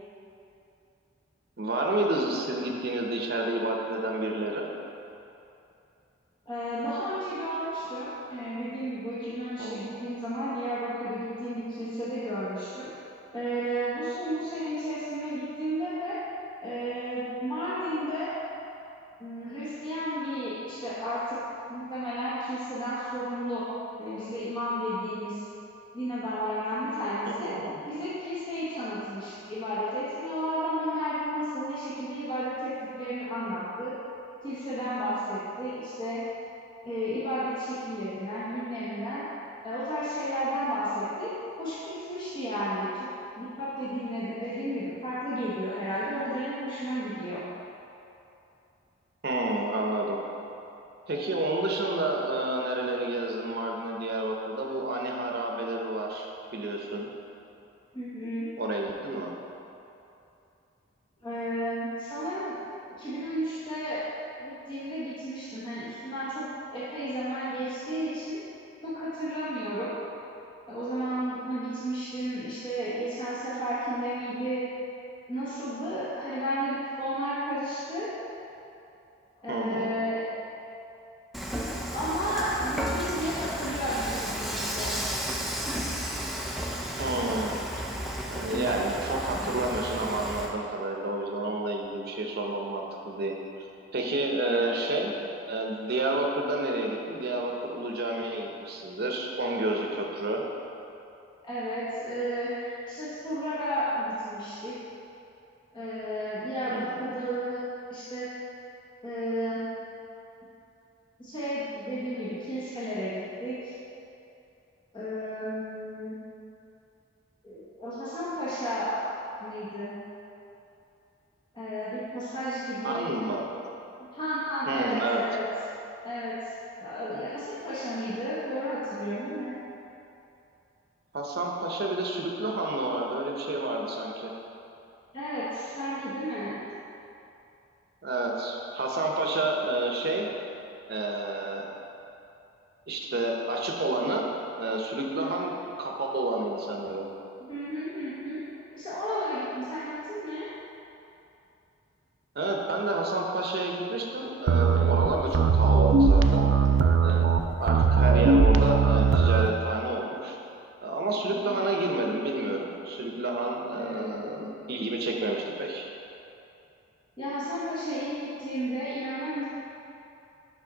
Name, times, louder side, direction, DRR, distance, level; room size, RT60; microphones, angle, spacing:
voice 1, 1.6-4.7 9.6-10.0 27.3-27.7 49.2-50.2 51.1-56.3 56.5-57.1 58.6-59.3 79.5-80.0 87.0-87.5 88.3-93.3 93.9-100.4 106.7-107.1 122.8-123.4 124.7-125.2 131.1-134.3 138.0-140.3 140.9-141.7 142.9-144.3 144.6-147.1 152.3-156.5 157.0-160.4 160.8-165.8, right 2 dB, 55° right, 1 dB, 0.7 m, -30 dB
voice 2, 6.5-12.9 13.3-16.2 16.6-18.3 19.2-21.4 21.7-23.7 24.0-25.4 25.9-27.5 27.8-33.9 34.4-36.2 36.8-39.2 39.6-41.3 41.6-43.1 43.4-47.4 57.9-58.5 61.2-62.6 63.0-68.4 68.8-69.9 70.7-74.7 75.3-78.1 79.4-80.2 81.9-85.0 88.5-88.9 94.4-94.7 101.4-104.8 105.7-107.6 107.9-108.3 109.0-109.6 111.2-113.7 114.9-116.2 117.4-119.9 121.5-123.1 124.0-125.4 126.0-126.5 126.8-129.6 135.1-136.6 145.2-145.5 147.4-150.5 161.3-161.6 163.7-164.3 167.2-169.4, equal, 25° left, -10 dB, 1.1 m, -33 dB
Dishes pots and pans / Frying (food), 81.3-90.5, equal, ahead, 0.4 m, -33 dB
sound 1, 154.5-159.5, right 5 dB, 80° right, 0.3 m, -20 dB
6.0 x 5.5 x 3.9 m, 2.7 s
head